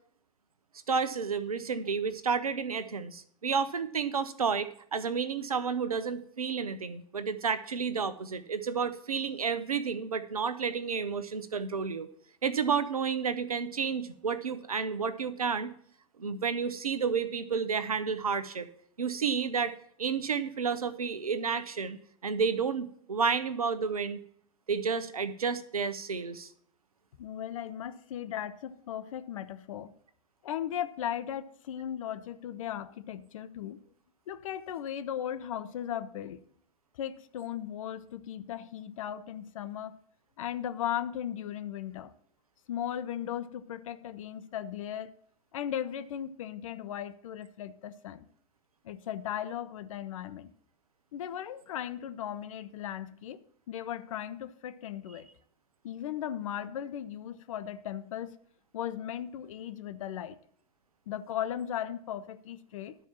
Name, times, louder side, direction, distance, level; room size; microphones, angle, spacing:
voice 1, 0.9-12.1 12.4-15.7 16.2-18.7 19.0-22.0 22.2-24.2 24.7-26.5, right 6 dB, 85° right, 0.8 m, -31 dB
voice 2, 27.2-29.9 30.4-33.8 34.3-36.4 36.9-40.0 40.4-42.1 42.7-45.1 45.5-48.3 48.8-50.5 51.1-53.4 53.7-55.3 55.8-58.4 58.7-60.4 61.1-62.9, left 10 dB, 65° left, 0.8 m, -37 dB
12.5 x 4.7 x 7.1 m
figure-of-eight pair, 90°, 18 cm